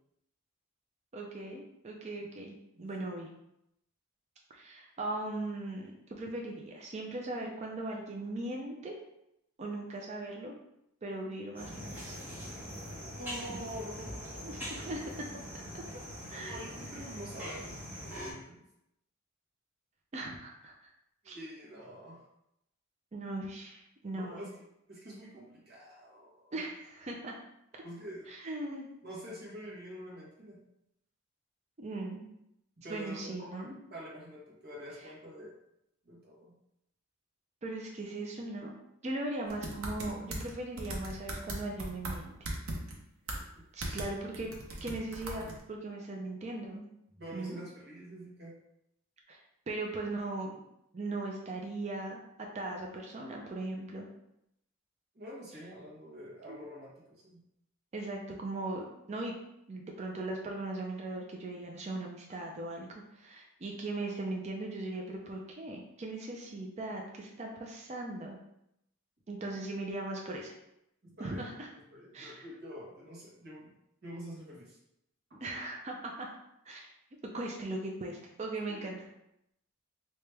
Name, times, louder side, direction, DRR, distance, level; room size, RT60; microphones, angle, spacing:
voice 1, 1.1-3.3 4.5-9.0 9.6-10.5 11.0-12.2 13.5-13.6 14.4-15.3 15.7-16.0 16.3-16.6 20.1-20.7 21.3-21.4 23.1-24.5 26.5-27.4 28.3-28.9 31.8-32.2 32.9-33.8 37.6-38.7 39.0-42.3 43.7-44.5 44.8-46.9 47.3-47.6 49.3-49.4 49.7-50.6 50.9-54.1 56.5-56.6 57.9-59.3 59.7-68.4 69.3-70.5 71.2-71.7 72.1-72.4 75.4-76.3 76.7-76.9 77.3-79.0, right 2 dB, 30° right, 0 dB, 0.4 m, -39 dB
voice 2, 2.7-3.1 13.2-15.1 16.4-17.8 18.1-18.6 21.2-22.2 24.1-24.5 24.9-26.6 27.8-28.3 29.0-30.6 32.8-35.5 36.0-36.5 43.6-44.0 47.1-48.5 55.1-57.4 71.0-71.5 71.9-73.7 74.0-74.8 75.3-75.4 78.6-78.9, equal, 50° right, -5 dB, 1.2 m, -46 dB
sound 1, 11.6-18.3, equal, 10° right, 1.0 m, -42 dB
sound 2, 39.5-40.5 40.8-42.2 42.4-42.9 43.3-43.4 43.8-44.1 44.3-45.6, right 1 dB, 90° right, 0.7 m, -38 dB
3.3 x 2.9 x 3.3 m, 0.81 s
head